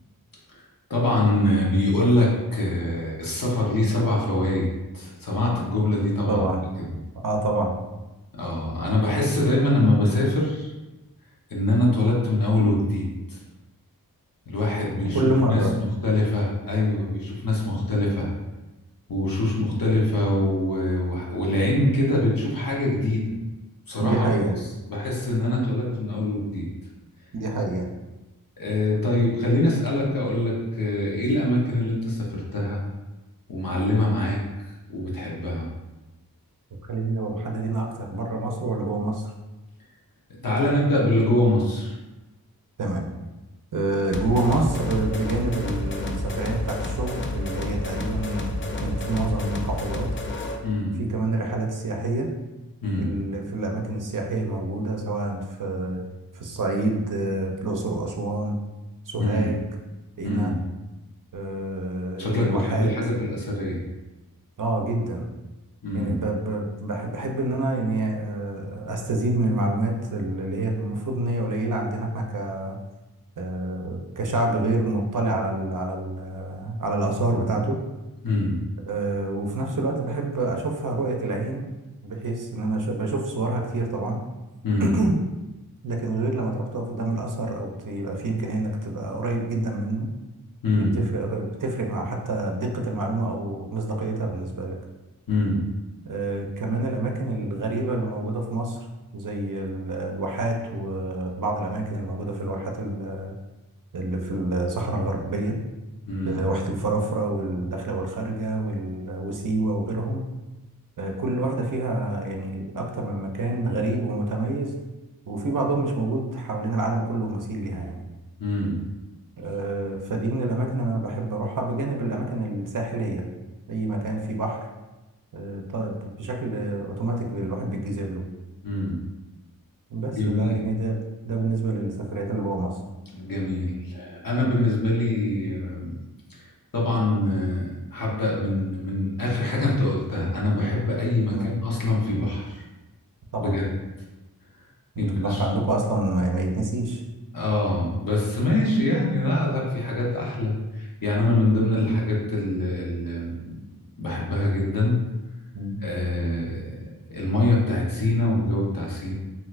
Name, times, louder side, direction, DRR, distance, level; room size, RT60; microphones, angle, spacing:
voice 1, 0.9-4.7 4.9-6.4 6.8-7.0 8.4-10.7 11.5-13.4 14.5-15.2 15.5-18.3 19.1-23.3 23.9-24.3 24.9-26.7 28.6-32.8 33.5-35.7 40.4-42.0 50.6-51.0 52.8-53.2 59.2-59.5 60.2-60.6 62.2-63.8 65.8-66.2 78.2-78.6 84.6-85.0 90.6-91.0 95.3-95.7 106.1-106.4 118.4-118.8 128.6-129.0 130.1-130.6 133.1-135.9 136.3-136.5 136.7-142.6 143.4-143.6 145.0-145.5 147.3-153.6 154.0-155.0 155.8-156.8 157.1-159.1, left 1 dB, 65° left, -3 dB, 0.9 m, -24 dB
voice 2, 6.3-6.6 7.2-7.8 15.1-15.7 24.0-24.5 27.3-27.9 36.8-39.2 42.8-43.1 43.7-48.5 48.8-50.1 51.0-52.3 53.0-56.0 56.3-58.6 59.1-59.6 60.2-60.5 61.3-62.9 64.6-65.3 65.9-72.8 73.4-77.8 78.9-81.6 82.0-84.2 84.8-85.2 85.8-90.1 90.7-94.8 96.1-98.8 99.1-103.3 103.9-105.6 106.2-110.3 111.0-114.8 115.3-118.0 119.4-123.2 123.7-124.7 125.3-128.2 129.9-132.7 141.3-141.5 143.3-143.6 145.0-147.0 155.5-155.8, right 2 dB, 60° right, 1 dB, 0.5 m, -27 dB
sound 1, 44.1-50.6, left 2 dB, 35° left, 0.4 m, -30 dB
2.8 x 2.4 x 3.2 m, 1.1 s
wide cardioid pair, 50°, 36 cm